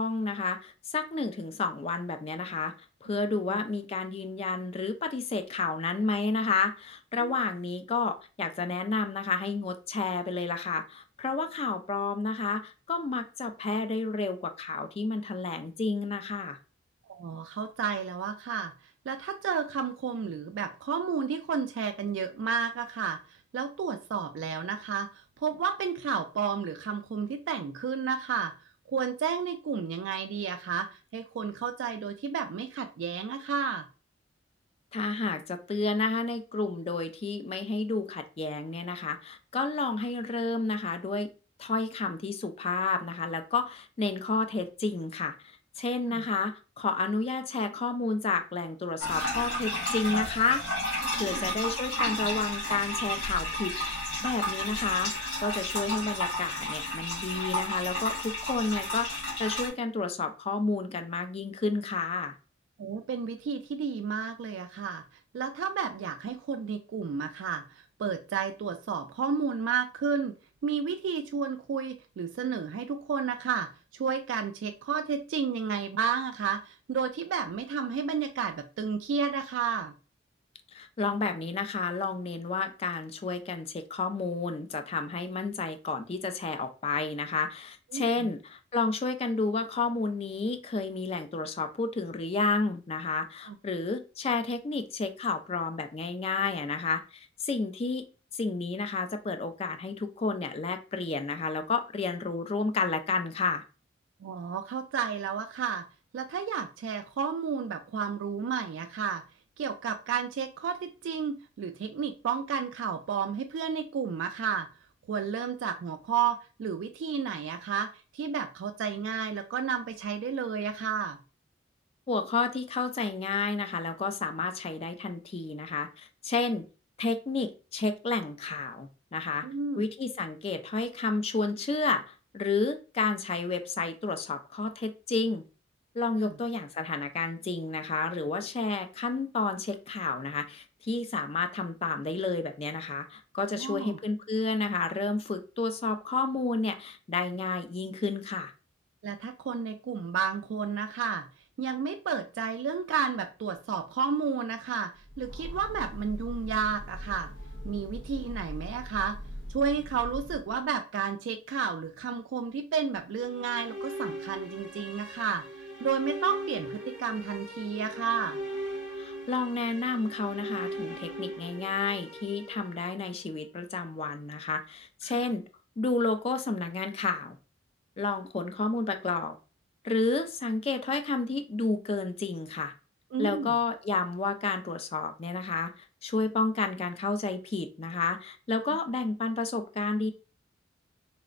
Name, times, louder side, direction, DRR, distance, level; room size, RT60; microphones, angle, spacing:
voice 1, 0.0-2.7 3.0-16.6 34.9-41.3 41.6-45.4 45.8-50.6 51.1-53.7 54.2-55.1 55.4-62.4 80.7-98.0 98.3-103.6 122.1-126.6 127.0-129.5 129.8-135.4 135.9-148.5 169.0-175.4 175.8-177.4 178.0-179.3 179.8-182.7 183.2-190.1, left 4 dB, 35° left, 8 dB, 0.3 m, -31 dB
voice 2, 17.1-18.7 19.1-23.2 23.5-28.5 28.9-33.9 46.0-46.2 51.2-51.5 62.8-65.0 65.3-70.4 70.6-79.9 87.9-88.3 93.5-93.6 104.2-105.8 106.1-109.2 109.6-114.7 115.1-121.2 129.4-129.8 136.2-136.3 143.6-144.0 149.0-151.2 151.6-157.3 157.6-159.2 159.5-165.4 165.8-168.4 175.1-175.2 183.1-183.5, right 6 dB, 90° right, 7 dB, 0.3 m, -31 dB
sound 1, 49.0-59.7, left 1 dB, 90° left, 1.3 m, -32 dB
Train, 154.9-160.7, equal, 70° left, 0.8 m, -41 dB
sound 2, 163.2-173.4, right 1 dB, 5° right, 0.7 m, -40 dB
4.0 x 2.0 x 2.4 m, 0.34 s
head